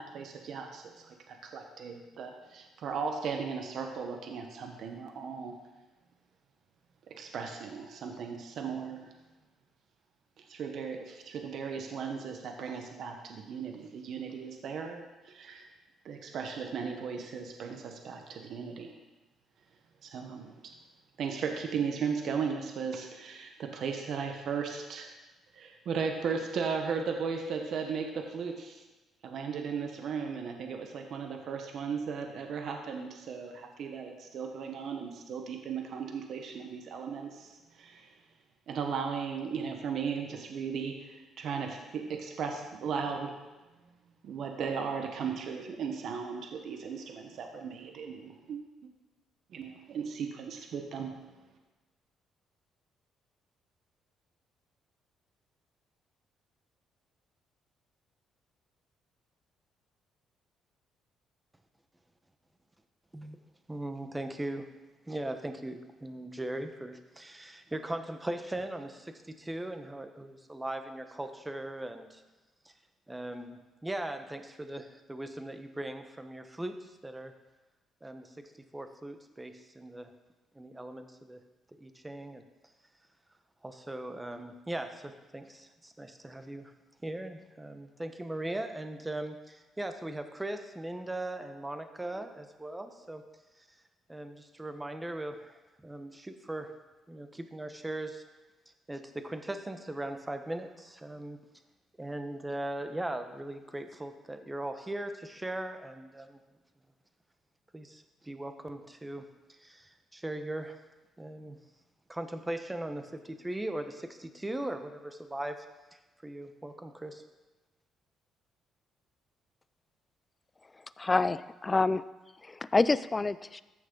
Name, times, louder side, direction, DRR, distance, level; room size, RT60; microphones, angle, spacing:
voice 1, 0.0-5.6 7.1-9.1 10.4-15.6 16.0-18.9 20.0-20.5 21.2-25.1 25.5-28.8 29.2-38.1 38.7-43.4 44.2-48.9 49.5-51.1, right 6 dB, 65° right, 3 dB, 1.2 m, -36 dB
voice 2, 63.7-64.7 65.1-72.2 72.6-72.7 73.1-77.3 78.0-78.4 78.7-80.1 80.5-81.4 81.8-82.4 83.6-86.7 87.0-93.2 93.6-93.7 94.1-96.7 97.1-98.2 98.9-101.4 102.0-106.4 107.7-110.8 111.2-111.6 112.1-115.6 115.9-117.2, right 1 dB, 10° right, 7 dB, 1.0 m, -39 dB
voice 3, 120.7-122.0 122.4-123.6, left 3 dB, 25° left, 16 dB, 0.4 m, -28 dB
14.5 x 6.2 x 3.9 m, 1.1 s
cardioid pair, 95°, 0 cm